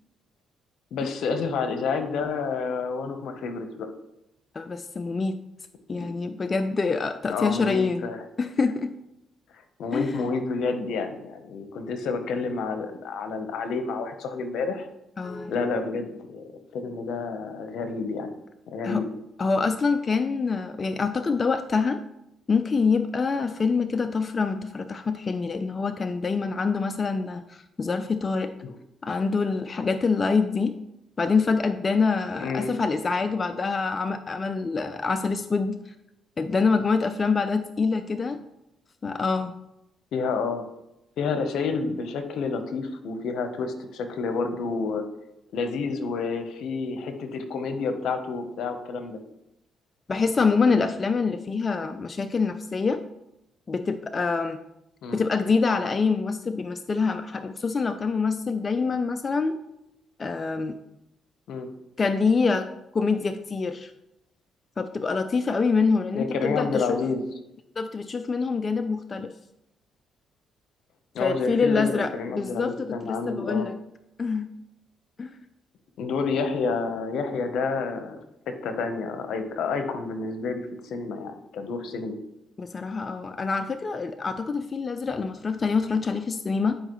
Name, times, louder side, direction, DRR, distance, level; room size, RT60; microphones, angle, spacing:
voice 1, 0.9-3.9 5.9-6.1 7.3-8.3 9.8-14.9 15.5-18.3 18.7-19.1 28.6-28.7 32.4-32.7 40.1-40.7 41.2-45.0 45.5-49.2 55.0-55.2 61.5-61.7 66.1-67.3 71.1-73.7 76.0-78.2 78.5-82.2, left 4 dB, 75° left, 7 dB, 0.9 m, -29 dB
voice 2, 4.6-5.4 5.9-8.0 8.4-8.9 9.9-10.3 15.2-15.5 18.8-19.0 19.4-22.0 22.5-28.5 29.0-30.7 31.2-35.8 36.4-38.4 39.0-39.5 50.1-53.0 53.7-54.6 55.1-59.6 60.2-60.8 62.0-62.7 62.9-63.9 64.8-67.0 67.8-69.3 71.2-73.8 74.2-74.5 75.2-75.3 82.6-86.8, left 4 dB, 35° left, 8 dB, 0.4 m, -25 dB
10.0 x 4.9 x 3.1 m, 0.86 s
cardioid pair, 90°, 0 cm